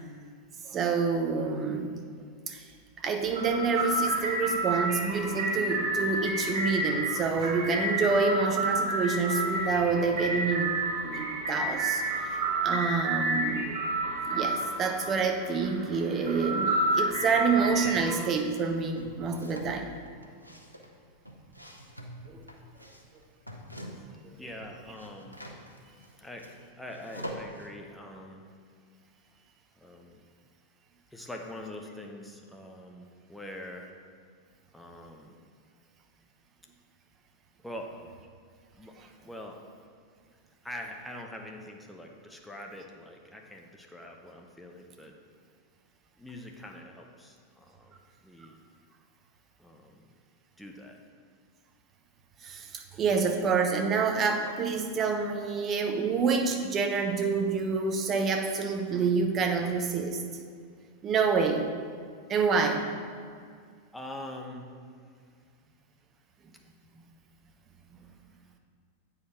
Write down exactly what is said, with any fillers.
So I think the nervous system responds beautiful to, to each rhythm, so you can enjoy emotional situations without them getting in chaos. Um, yes, that's what I think. Eh, It's an emotional escape for me most of the time. Yeah, um, I, I, I, I agree. Um, um, it's like one of those things um, where, um, well, well, I, I don't have anything to like describe it. Like I can't describe what I'm feeling, but music kind of helps um, me um, do that. Yes, of course. And now, uh, please tell me which genre do you say absolutely you cannot resist? No way. And why? Um,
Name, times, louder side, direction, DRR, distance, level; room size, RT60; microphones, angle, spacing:
voice 1, 0.6-1.9 2.5-2.7 3.0-13.7 14.3-19.9 22.3-22.4 52.4-60.2 61.0-61.6 62.3-62.9, right 5 dB, 25° right, 4 dB, 0.8 m, -28 dB
sound 1, 3.2-18.2, right 2 dB, 50° right, 2.0 m, -30 dB
sound 2, 17.3-18.0 18.4-24.2 24.5-27.7, equal, 90° left, 0.7 m, -45 dB
voice 2, 23.9-25.4 25.7-28.5 29.8-30.2 31.1-33.9 34.7-35.3 37.6-38.0 38.8-38.9 39.2-39.6 40.6-45.1 46.2-47.9 48.2-48.6 49.6-50.0 50.6-51.0 63.9-64.7 68.0-68.1, left 1 dB, 5° left, 1 dB, 0.8 m, -44 dB
8.3 x 4.8 x 4.8 m, 2.1 s
figure-of-eight pair, 90°, 0 cm